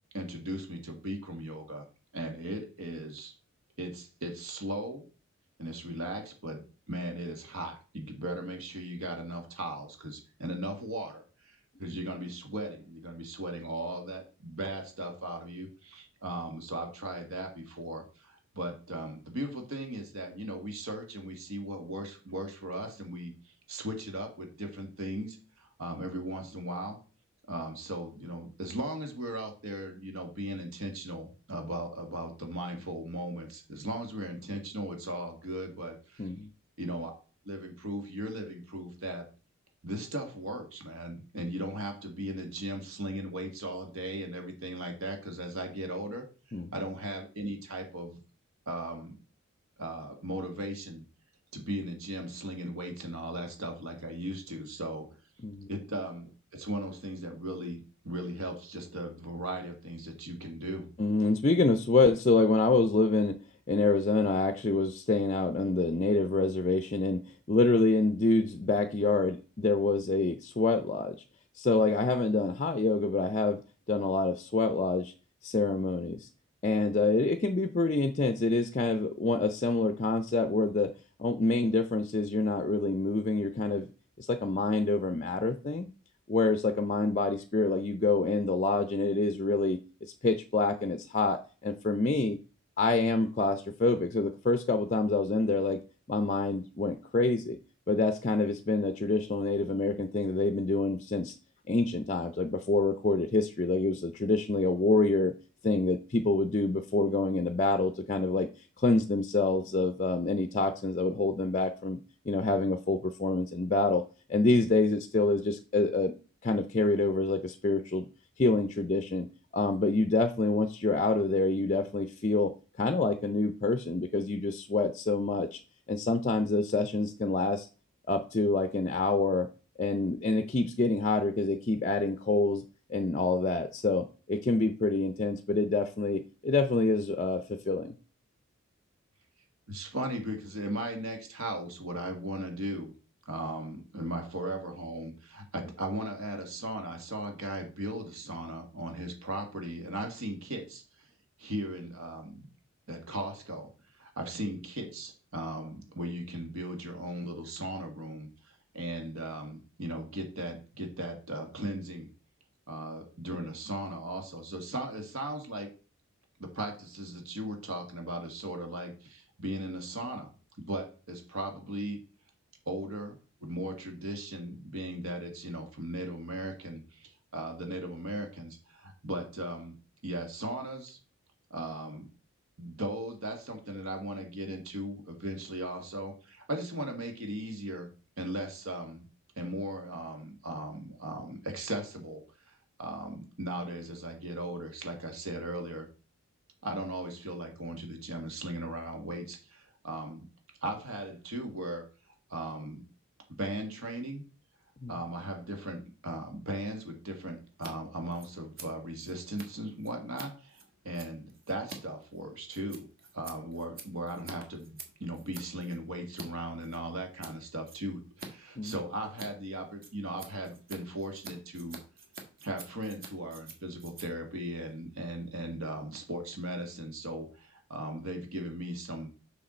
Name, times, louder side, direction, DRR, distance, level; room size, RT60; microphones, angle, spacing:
voice 1, 0.1-1.9 2.1-3.3 3.8-5.0 5.6-27.0 27.5-36.3 36.8-37.1 37.5-39.3 39.8-46.3 46.7-48.2 48.7-49.2 49.8-51.0 51.5-55.1 55.7-60.9 139.7-142.9 143.3-150.8 151.4-152.5 152.9-153.7 154.0-162.1 162.7-165.7 166.4-170.3 170.6-172.0 172.7-179.8 180.0-181.0 181.5-182.1 182.6-187.9 188.2-189.0 189.4-195.9 196.6-200.3 200.6-201.8 202.3-202.8 203.3-204.2 204.9-210.6 210.8-212.9 213.1-221.8 222.4-229.1, right 1 dB, 80° right, 4 dB, 1.8 m, -37 dB
voice 2, 61.0-63.4 63.7-67.2 67.5-71.2 71.6-73.6 73.9-75.1 75.4-76.3 76.6-80.9 81.2-83.9 84.2-85.9 86.3-92.4 92.8-95.8 96.1-97.6 97.9-101.3 101.7-105.3 105.6-108.5 108.8-112.0 112.3-114.0 114.3-116.1 116.4-118.1 118.4-119.3 119.5-122.5 122.8-125.6 125.9-127.7 128.1-129.5 129.8-132.6 132.9-137.9 204.8-204.9 218.6-218.7, left 3 dB, 35° left, 8 dB, 0.5 m, -27 dB
Scissors, 207.5-207.7 208.0-216.3 216.6-217.3 217.6-218.3 218.6-225.4, right 3 dB, 45° right, 1.4 m, -48 dB
6.3 x 5.9 x 4.3 m, 0.35 s
head